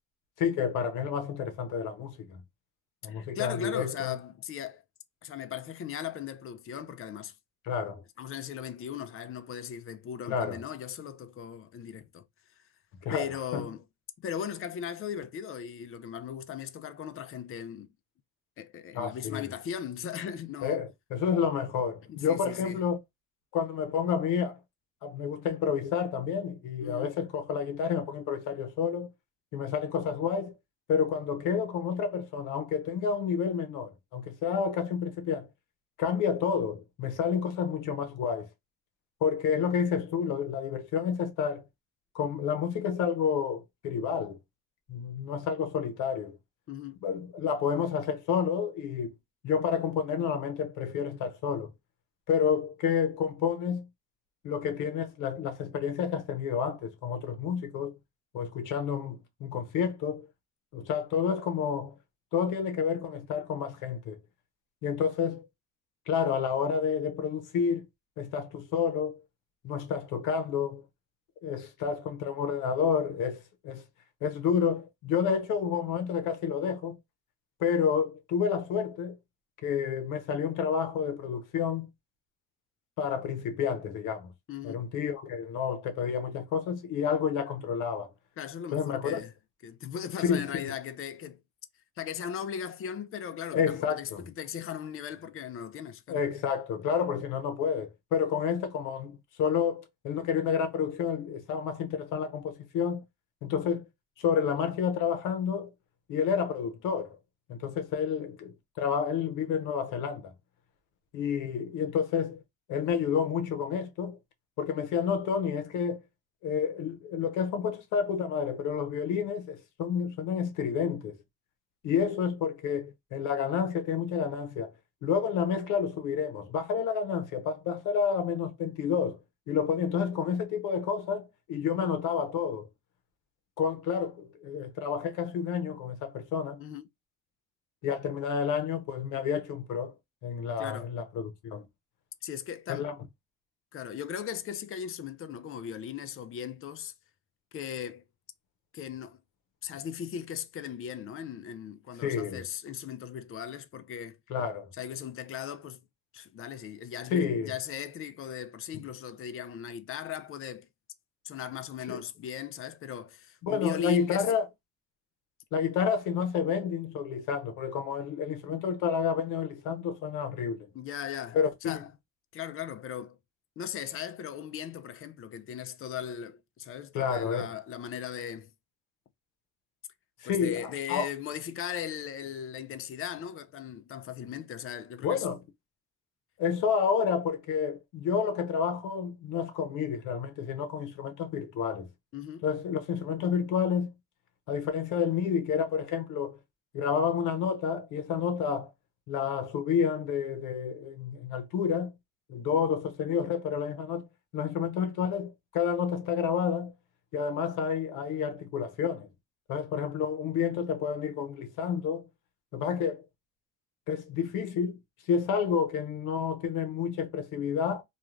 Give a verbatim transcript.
Sí, que para mí es lo más interesante de la música. La música Claro, en claro, o directo, sea, sí, eh, o sea, me parece genial aprender producción porque además claro, estamos en el siglo veintiuno, ¿sabes? No puedes ir de puro en plan de claro, no, yo solo toco en directo. claro. Pero, pero bueno, es que al final es lo divertido y lo que más me gusta a mí es tocar con otra gente en, en- en Ah, la misma sí. habitación, ¿sabes? No, Eh, eso es lo mejor. Yo, sí, por sí, sí. ejemplo, cuando me pongo a mí, a- a- me gusta improvisar también y a Mm, veces cojo la guitarra y me pongo a improvisar yo solo y me salen cosas guays, pero cuando quedo con otra persona, aunque tenga un nivel menor, aunque sea casi un principiante, cambia todo. Me salen cosas mucho más guays. Porque es lo que dices tú, lo- la diversión es estar con la música es algo tribal, no es algo solitario. ujú. Bueno, la podemos hacer solo y yo para componer normalmente prefiero estar solo, pero que compones lo que tienes, la- las experiencias que has tenido antes con otros músicos o escuchando un, un concierto, o sea, todo es como, todo tiene que ver con estar con más gente. Y entonces, claro, a la hora de, de producir, estás tú solo, no estás tocando, estás contra un ordenador, es, es, es duro. Yo, de hecho, hubo un momento que casi lo dejo, pero tuve la suerte que me salió un trabajo de producción para principiantes, digamos. Era Ujú. un tío que no te pedía muchas cosas y algo ya controlaba. Claro, eso es lo Entonces me mejor acuerdo, que, que te puede pasar sí, en sí, realidad, que te, que, o sea, que sea una obligación, pero claro, que tampoco te, ex- que exacto. te exijan un nivel porque no lo tienes, claro. Exacto, claro, porque si no, no puede. Pero con este, como solo él no quería una gran producción, él estaba más interesado en la composición, entonces sobre la marcha iba trabajando y él era productor. Entonces él, traba- él vive en Nueva Zelanda. Y, y entonces él me ayudó mucho con esto, porque me decía, no, Tony, es que eh, el- lo que has compuesto está de puta madre, pero los violines es- son, suenan estridentes. Y eso es porque en la ganancia tiene mucha ganancia. Luego en la mezcla lo subiremos. Bájale la ganancia, pa- bájala a menos veintidós y lo ponía. Entonces con ese tipo de cosas y yo me anotaba todo. Con, claro, eh, trabajé casi un año con esa persona Ujú. y al terminar el año pues me había hecho un pro en la, en Claro. la producción. Sí, es que En tam- la, claro, yo creo que es que sí que hay instrumentos, ¿no? Como violines o vientos que, que no. O sea, es difícil que es- queden bien, ¿no? En, en- cuando los sí, haces instrumentos virtuales, porque, o claro. sea, hay que ser un teclado, pues, pf, dale, sí, ya es, vir- ya Sí, es eléctrico de por sí, incluso te diría una guitarra puede sonar más o sí. menos bien, ¿sabes? Pero un Bueno, la violín que es. guitarra, la guitarra si no hace bending o glissando, porque como el, el instrumento virtual haga bending o glissando suena horrible. Ya, ya. Pero O sí, sea, claro, claro, pero no sé, ¿sabes? Pero un viento, por ejemplo, que tienes toda el, ¿sabes? Toda claro. eh, la, la manera de, pues Sí, de, a- de a- modificar el- el- la intensidad, ¿no? Tan, tan fácilmente. O sea, yo creo que es. bueno, eso ahora porque yo lo que trabajo no es con MIDI realmente, sino con instrumentos virtuales. Ujú, Entonces, los instrumentos virtuales, a diferencia del MIDI, que era, por ejemplo, grababan una nota y esa nota la subían de, de- en, en altura, do, do sostenido, re, pero la misma nota. En los instrumentos virtuales, cada nota está grabada y además hay, hay articulaciones. Entonces, por ejemplo, un viento te puede venir con glissando. Lo que pasa es que es difícil. Si es algo que no tiene mucha expresividad,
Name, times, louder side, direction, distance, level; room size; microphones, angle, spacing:
voice 1, 0.4-2.4 3.0-4.2 7.7-8.0 10.3-10.6 13.0-13.7 18.9-19.5 20.6-23.0 23.5-24.6 25.0-29.1 29.5-30.5 30.9-35.5 36.0-38.5 39.2-41.6 42.1-44.4 44.9-46.4 47.0-49.1 49.4-51.7 52.3-53.9 54.4-58.0 58.3-60.3 60.7-61.9 62.3-64.2 64.8-65.5 66.1-67.9 68.2-69.2 69.6-70.8 71.4-73.8 74.2-77.0 77.6-79.2 79.6-81.9 83.0-84.3 84.6-88.1 88.7-89.3 90.2-90.7 93.5-94.2 96.1-103.0 103.4-103.9 104.2-105.7 106.1-107.2 107.5-110.3 111.1-112.4 112.7-114.2 114.6-116.0 116.4-121.2 121.8-124.7 125.0-129.2 129.5-132.7 133.6-136.6 137.8-139.9 140.2-141.7 142.7-143.0 152.0-152.4 154.3-154.7 157.1-157.5 158.7-158.8 161.9-162.0 163.4-164.5 165.5-170.7 171.3-171.8 176.9-177.5 180.2-181.1 185.0-185.4 186.4-191.9 192.4-193.9 194.5-196.4 196.7-198.7 199.1-201.9 202.3-204.1 204.3-206.7 207.1-209.1 209.5-212.1 212.5-213.0 213.9-214.8 215.1-217.8, left 7 dB, 90° left, 0.7 m, -30 dB
voice 2, 3.0-4.8 5.2-7.3 8.2-12.3 13.1-13.8 14.2-17.9 18.6-20.8 22.1-22.8 26.8-27.1 46.7-47.0 84.5-84.8 88.4-89.3 89.6-91.4 92.0-96.2 136.6-136.8 140.6-140.9 142.2-142.9 143.7-146.9 147.5-148.0 148.7-149.2 149.6-154.2 154.8-155.8 156.1-160.7 161.2-164.3 170.7-171.9 172.3-173.2 173.6-178.5 180.3-185.3 192.1-192.5, left 9 dB, 45° left, 0.5 m, -38 dB
2.4 x 2.3 x 3.1 m
cardioid pair, 90°, 30 cm